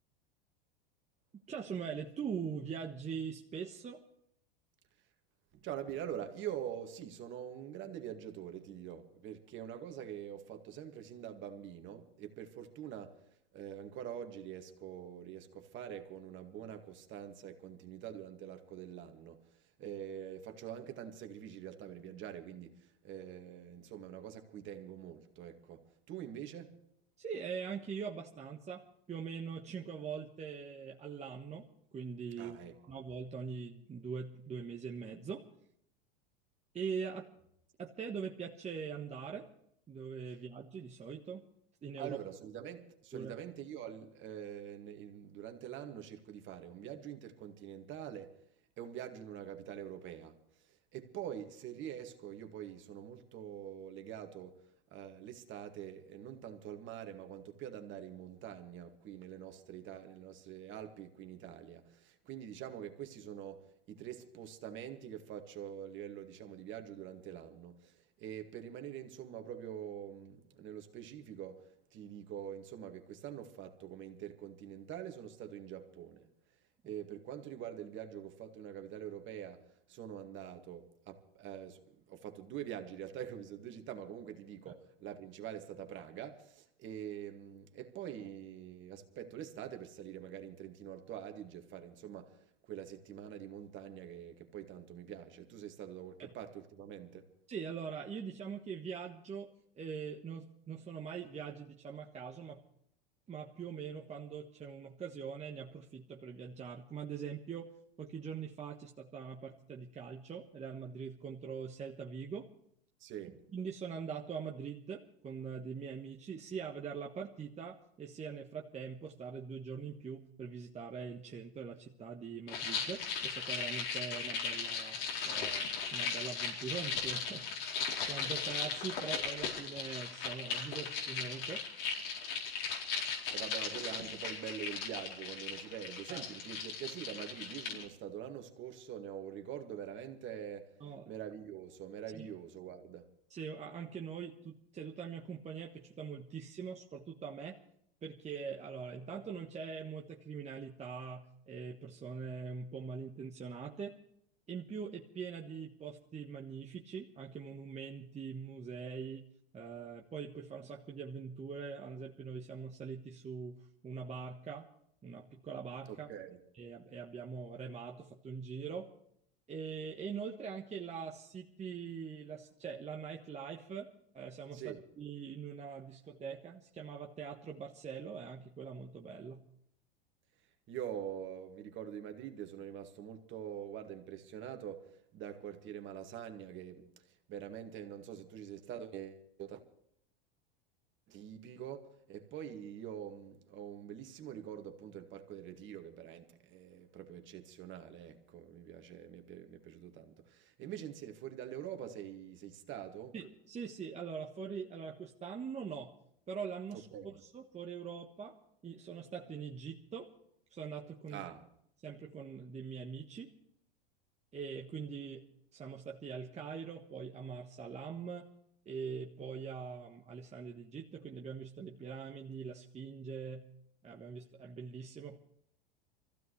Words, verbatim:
Ciao Samuele, tu viaggi spesso? Ciao Nabila, allora io sì, sono un grande viaggiatore, ti dirò, perché è una cosa che ho fatto sempre sin da bambino e per fortuna eh, ancora oggi riesco, riesco a fare con una buona costanza e continuità durante l'arco dell'anno. Eh, faccio anche tanti sacrifici in realtà per viaggiare, quindi eh, insomma è una cosa a cui tengo molto, ecco. Tu invece? Sì, e anche io abbastanza, più o meno cinque volte all'anno, quindi Ah, ecco. una volta ogni due, due mesi e mezzo. E a, a te dove piace andare? Dove viaggi di solito? In Europa? Allora, solitamente, Oppure- solitamente io al- eh, ne- in- durante l'anno cerco di fare un viaggio intercontinentale e un viaggio in una capitale europea. E poi, se riesco, io poi sono molto legato all'estate, e non tanto al mare, ma quanto più ad andare in montagna qui nelle nostre, Ita- nelle nostre Alpi qui in Italia. Quindi diciamo che questi sono i tre spostamenti che faccio a livello, diciamo, di viaggio durante l'anno. E per rimanere insomma proprio mh, nello specifico, ti dico insomma che quest'anno ho fatto come intercontinentale, sono stato in Giappone. E per quanto riguarda il viaggio che ho fatto in una capitale europea, sono andato a, eh, s- ho fatto due viaggi in realtà che ho visto due città, ma comunque ti dico, la principale è stata Praga e, mh, e poi aspetto l'estate per salire magari in Trentino Alto Adige e fare insomma quella settimana di montagna che, che poi tanto mi piace. Tu sei stato da qualche parte ultimamente? Sì, allora io diciamo che viaggio, eh, non, non sono mai viaggi diciamo a caso, ma, ma più o meno quando c'è un'occasione ne approfitto per viaggiare. Come ad esempio pochi giorni fa c'è stata una partita di calcio, Real Madrid contro Celta Vigo, Sì. quindi sono andato a Madrid con dei miei amici sia a vedere la partita e sia nel frattempo stare due giorni in più per visitare il centro e la città di Madrid. È stata veramente una bella, eh, una bella avventura insieme. Siamo un po' persi, però poi alla fine ci siamo divertiti molto. E vabbè, ma quello è anche poi il bello del viaggio quando uno si perde. Senti, ti ti è piaciuta Madrid? Io ci sono stato l'anno scorso, ne ho un ricordo veramente No, meraviglioso, sì. meraviglioso, guarda. Sì, a- anche noi, tut- cioè, tutta la mia compagnia è piaciuta moltissimo, soprattutto a me, perché allora, intanto non c'è molta criminalità e persone un po' malintenzionate, in più è piena di posti magnifici, anche monumenti, musei, eh, poi puoi fare un sacco di avventure, ad esempio noi siamo saliti su una barca, una piccola Ok. barca, e, e abbiamo remato, fatto un giro. E, e inoltre anche la city, la, cioè la nightlife, eh, siamo stati Sì. in una discoteca, si chiamava Teatro Barcelo, e anche quella molto bella. Io mi ricordo di Madrid e sono rimasto molto, guarda, impressionato dal quartiere Malasagna che veramente, non so se tu ci sei stato, è tipico. E poi io mh, ho un bellissimo ricordo appunto del Parco del Retiro che veramente è proprio eccezionale, ecco, mi piace, mi è, pi- mi è piaciuto tanto. E invece insieme, fuori dall'Europa sei, sei stato? Sì, sì, sì, allora, fuori, allora quest'anno no, però l'anno Ok. scorso fuori Europa i- sono stato in Egitto, sono andato con- Ah, sempre con dei miei amici e quindi siamo stati al Cairo, poi a Marsalam e poi a Alessandria d'Egitto, quindi abbiamo visto le piramidi, la Sfinge, eh, abbiamo visto, è bellissimo.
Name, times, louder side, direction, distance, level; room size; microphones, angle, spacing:
voice 1, 1.5-4.0 27.2-31.7 31.9-32.6 32.9-35.4 36.7-37.3 37.8-39.5 39.9-41.4 41.8-42.2 43.1-43.3 84.7-84.8 96.2-96.3 97.5-99.5 99.8-102.6 103.3-107.7 108.0-112.5 113.5-125.0 125.2-131.6 136.1-136.3 140.8-141.1 142.1-142.2 143.3-147.6 148.0-153.9 154.5-159.2 159.5-163.6 163.8-164.7 165.0-166.1 166.6-168.9 169.5-179.5 203.1-205.9 206.3-206.9 207.3-208.4 208.6-210.1 210.5-211.3 211.8-213.3 214.3-215.3 215.5-218.3 218.6-223.5 223.8-225.2, right 6 dB, 25° right, 1.4 m, -43 dB
voice 2, 5.5-13.2 13.5-19.4 19.8-26.8 32.4-32.7 42.0-48.4 48.8-50.4 50.7-54.6 54.9-76.3 76.9-81.8 82.1-97.3 113.0-113.4 133.3-140.7 141.1-143.1 165.9-166.4 174.5-174.8 180.7-186.9 187.3-189.6 191.1-203.2 206.7-207.1 211.1-211.4, right 10 dB, 40° right, 2.2 m, -45 dB
sound 1, 122.5-137.8, left 5 dB, 70° left, 4.6 m, -37 dB
25.0 x 15.5 x 3.3 m
hypercardioid pair, 100°, 29 cm